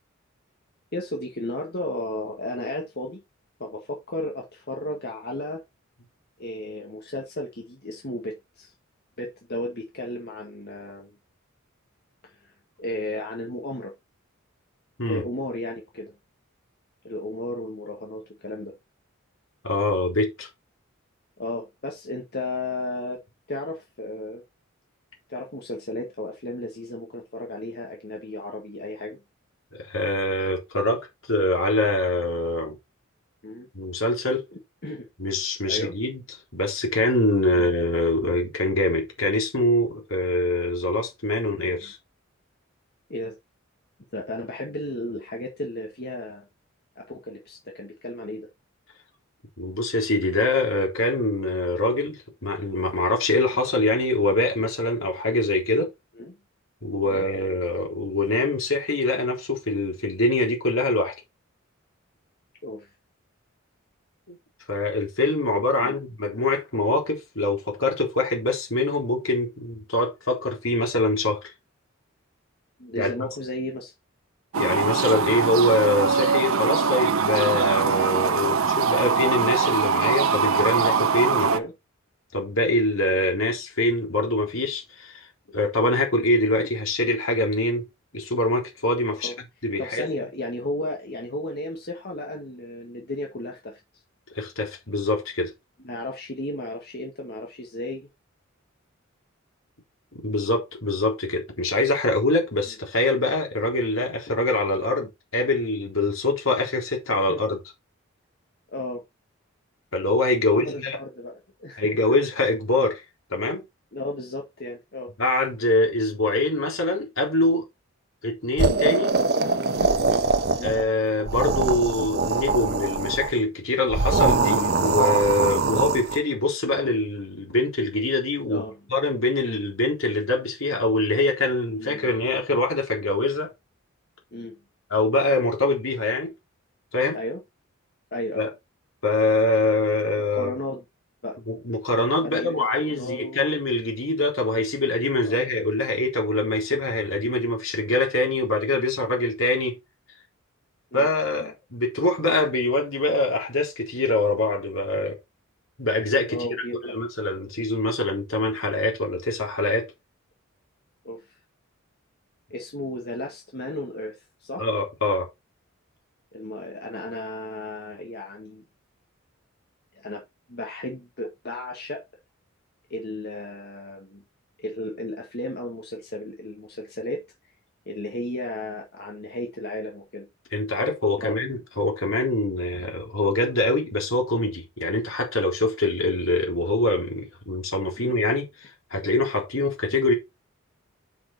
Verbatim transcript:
يا صديقي النهاردة أنا قاعد فاضي، فبفكر أتفرج على آه، مسلسل جديد اسمه بت. بت دوت بيتكلم عن آه، آه، عن المؤامرة. آه، امم قمار يعني وكده، القمار والمراهنات والكلام ده. اه بيت. اه بس انت تعرف آه، تعرف مسلسلات أو أفلام لذيذة ممكن أتفرج عليها، أجنبي عربي أي حاجة؟ آه، اتفرجت على مم. مسلسل مش مش أيوه. جديد، بس كان آه، كان جامد، كان اسمه ذا لاست مان اون ايرث. إيه ده؟ ده أنا بحب الحاجات اللي فيها أبوكاليبس. ده كان بيتكلم عن إيه ده؟ بص يا سيدي، ده آه، كان آه، راجل ما ما- ما اعرفش ايه اللي حصل، يعني وباء مثلا او حاجه زي كده. مم. و... اه. ونام صحي لقى نفسه في ال... في الدنيا دي كلها لوحده. اوف. فالفيلم عبارة مم. عن مجموعة مواقف، لو فكرت في واحد بس منهم ممكن تقعد تفكر فيه مثلا شهر. ده زي يعني موقف مثلا زي ايه مثلا؟ يعني مثلا ايه، هو صحي خلاص، طيب آه، شوف بقى فين الناس اللي معايا، طب الجيران راحوا فين؟ ما- ايوه. طب باقي الناس فين؟ برضو مفيش. آه، طب انا هاكل ايه دلوقتي؟ هشتري الحاجة منين؟ السوبر ماركت فاضي، يا مفيش خبر. حد طب بيحاسب. ثانية، يعني هو يعني هو نام صحى لقى ان إن الدنيا كلها اختفت. اختفت بالظبط كده. ما يعرفش ليه، ما يعرفش امتى، ما يعرفش ازاي. بالظبط بالظبط كده، مش عايز احرقهولك، بس مم. تخيل بقى الراجل ده اخر راجل على الارض، قابل بالصدفه اخر ست على الارض. اه. فاللي هو كبر هيتجوزها، الحوار ده بقى. هيتجوزها اجبار. تمام. اه بالظبط يعني اه. بعد اسبوعين مثلا قابلوا اتنين تاني، آه برضو نجوا من المشاكل الكتيرة اللي حصلت دي، و- وهو بيبتدي يبص بقى للبنت الجديدة دي، اه. وقارن بين البنت اللي اتدبس فيها، أو اللي هي كان فاكر مم. إن هي آخر واحدة فاتجوزها، مم. او بقى مرتبط بيها يعني. فاهم؟ ايوه ايوه ف ايوه. ف- مقارنات بقى. مقارنات بقى، فريق وعايز المقارنات. يتكلم الجديده، طب هيسيب القديمه ازاي؟ اه. هيقول لها ايه؟ طب ولما يسيبها، هي القديمه دي مفيش رجاله تاني، وبعد كده بيظهر راجل تاني. مم. فبتروح بقى بيودي بقى احداث كتيره ورا بعض بقى، باجزاء اه كتيره، كل وبيبقى. مثلا سيزون مثلا ثمان حلقات ولا تسع حلقات. اوف. اسمه The Last Man on Earth صح؟ اه اه. الم... انا انا يعني انا بحب بعشق ال... ال... الافلام او المسلسل المسلسلات اللي هي عن نهاية العالم وكده. انت عارف، هو ما كمان هو كمان آه، هو جد قوي، بس هو كوميدي يعني. انت حتى لو شفت ال ال وهو مصنفينه مم. يعني، هتلاقينه حاطينه في كاتيجوري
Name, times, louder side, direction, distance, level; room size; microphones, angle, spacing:
voice 1, 0.9-3.2 3.6-5.6 6.4-8.7 9.2-11.1 12.2-12.4 12.8-13.9 15.1-16.1 17.0-18.7 21.4-23.2 23.5-24.4 25.3-29.2 33.4-33.7 34.8-35.1 35.7-35.9 41.5-41.7 43.1-43.4 44.1-46.5 47.0-48.5 53.5-53.6 56.2-56.4 57.0-57.3 62.6-62.9 65.8-66.0 72.8-73.9 78.3-78.5 81.4-81.7 89.1-89.3 89.8-93.8 95.8-98.1 104.7-104.9 107.3-107.4 108.7-109.0 110.4-112.0 113.9-115.1 118.5-118.7 119.8-120.7 128.5-128.8 131.8-132.2 134.3-134.5 137.1-137.4 138.1-138.5 140.2-140.8 141.2-141.4 142.2-143.4 145.2-145.5 150.9-151.1 156.3-157.0 161.0-161.4 162.5-164.7 166.3-168.6 170.0-170.2 170.5-172.0 172.9-174.2 174.6-177.2 177.9-180.3 181.2-181.4 188.0-188.1 189.9-190.1, left 1 dB, 50° left, 2.0 m, -34 dB
voice 2, 19.6-20.5 29.7-31.0 31.3-32.8 33.7-34.4 35.2-36.2 36.5-42.0 49.6-55.9 56.8-61.1 64.3-64.4 64.7-71.4 73.0-73.1 74.6-81.6 82.3-85.2 85.5-87.8 88.1-89.3 89.6-90.0 94.3-95.5 100.2-107.6 109.9-111.0 111.8-113.0 113.3-113.6 115.2-117.6 118.2-119.1 120.6-128.6 128.9-133.5 134.9-136.3 136.9-137.2 138.4-138.5 139.0-140.5 141.5-149.8 150.9-155.2 155.8-156.5 156.9-159.9 164.6-165.3 180.5-190.1, left 2 dB, 75° left, 3.7 m, -24 dB
sound 1, 74.5-81.6, right 5 dB, 80° right, 0.8 m, -22 dB
sound 2, 118.6-120.9 121.2-123.3 123.9-126.2, right 3 dB, 55° right, 1.1 m, -23 dB
7.5 x 6.0 x 4.3 m
head